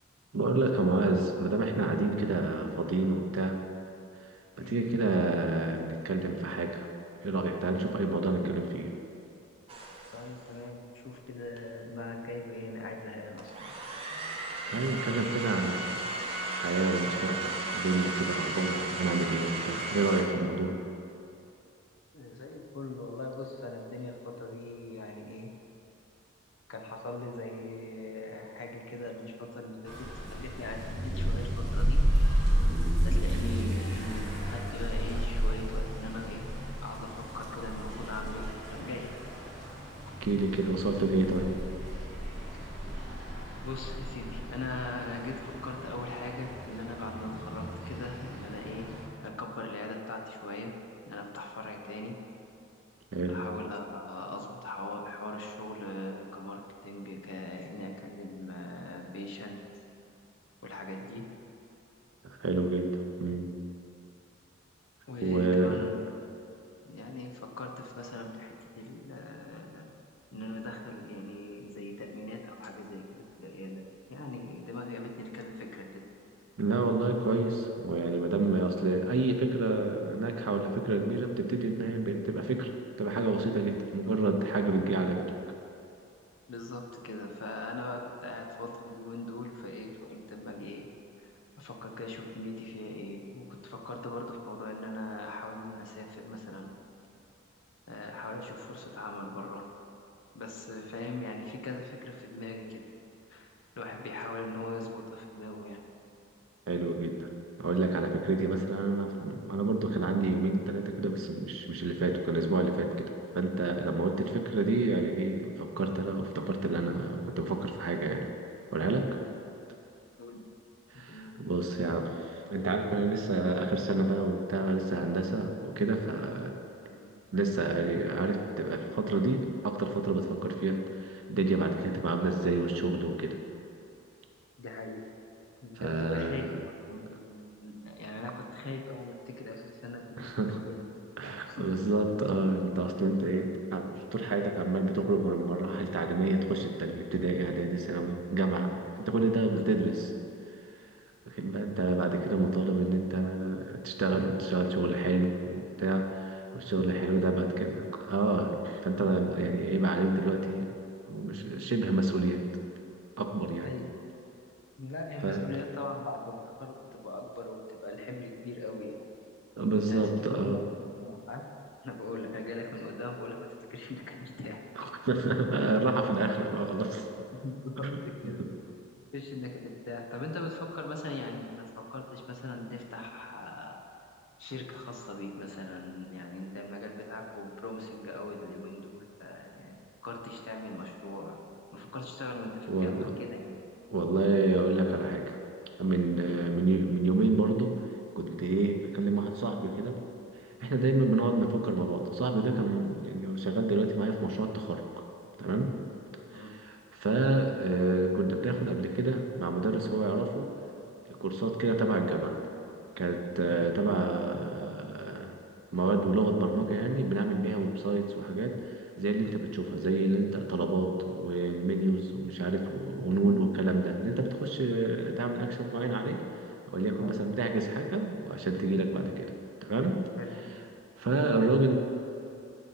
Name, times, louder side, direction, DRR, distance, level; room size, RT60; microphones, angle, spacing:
voice 1, 0.3-3.6 4.6-6.9 7.2-8.9 14.7-16.0 16.6-20.8 33.6-33.7 40.2-41.5 53.1-53.4 62.2-63.5 65.2-66.0 76.6-82.7 83.0-85.3 106.7-107.3 107.6-118.2 118.7-119.1 121.0-126.5 127.3-133.4 135.8-136.5 140.2-140.6 141.2-150.1 151.3-160.7 161.1-162.4 163.2-163.7 165.2-165.5 169.6-170.6 174.8-177.1 177.8-178.0 178.2-178.4 192.7-193.1 193.9-195.4 195.8-197.8 198.1-200.0 200.6-204.8 205.4-205.7 206.3-210.5 211.1-212.4 213.0-215.3 215.7-218.6 219.0-226.2 226.7-229.3 229.6-230.0 231.0-231.7, right 2 dB, 90° right, 5 dB, 0.5 m, -29 dB
voice 2, 4.6-5.0 10.1-13.5 22.1-25.5 26.7-32.0 32.3-32.5 33.0-36.4 36.8-39.1 40.1-40.2 43.6-48.9 49.2-50.7 51.1-52.2 53.3-59.6 60.6-61.3 65.1-66.2 66.8-69.9 70.3-73.8 74.1-76.0 84.0-84.1 86.5-90.9 91.2-91.3 91.6-96.7 97.9-99.7 100.3-102.8 103.3-103.5 103.8-105.8 114.1-114.2 119.2-119.4 120.2-120.4 120.9-121.3 126.9-127.2 134.6-135.0 135.6-136.5 136.9-140.3 140.6-140.8 141.5-141.7 149.5-149.6 156.8-157.4 163.6-163.9 164.8-166.3 166.6-169.0 169.9-170.0 170.3-170.6 171.0-171.4 171.8-174.6 177.3-178.4 179.1-183.8 184.4-189.8 190.0-191.4 191.7-193.5 196.2-196.4 206.3-206.5 213.5-213.6 223.0-223.5 227.0-227.3 230.2-230.5, left 2 dB, 70° left, 3 dB, 0.6 m, -40 dB
sound 1, 9.7-10.4 11.6-11.7 13.4-20.2, right 2 dB, 30° right, 0.5 m, -35 dB
sound 2, 29.9-49.1, equal, ahead, 1.4 m, -32 dB
7.7 x 3.8 x 4.0 m, 2.6 s
head